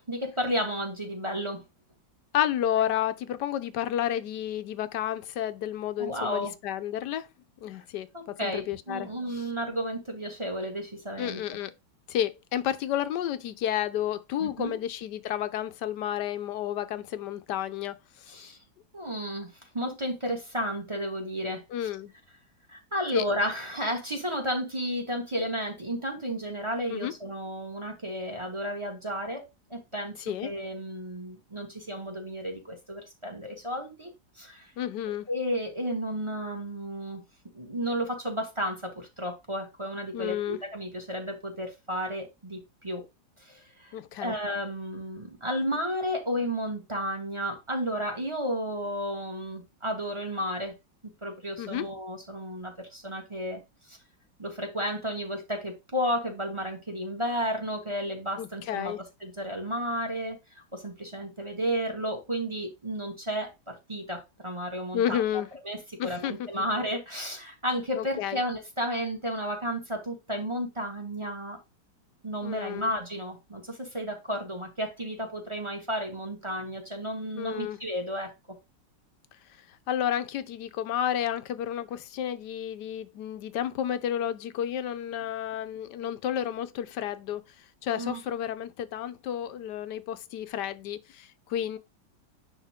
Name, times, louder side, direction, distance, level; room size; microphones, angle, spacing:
voice 1, 0.0-1.6 6.0-6.5 8.1-11.4 14.4-14.8 18.3-18.6 18.9-21.6 22.7-34.7 35.3-37.2 37.5-43.0 43.4-43.9 44.2-50.7 51.2-53.6 53.9-54.0 54.4-58.9 59.2-71.6 72.2-78.3 87.9-88.2, equal, 15° right, 1.7 m, -33 dB
voice 2, 2.3-7.3 7.6-8.1 8.4-9.5 11.2-11.7 12.1-18.5 21.7-22.1 23.1-23.2 26.9-27.1 30.2-30.5 34.8-35.3 40.1-40.6 43.9-44.4 51.6-51.9 58.4-59.0 64.9-65.5 66.0-66.7 68.0-68.4 72.4-72.9 77.3-77.8 79.9-87.4 87.8-91.8, left 10 dB, 70° left, 1.3 m, -31 dB
10.0 x 3.5 x 3.7 m
omnidirectional pair, 2.0 m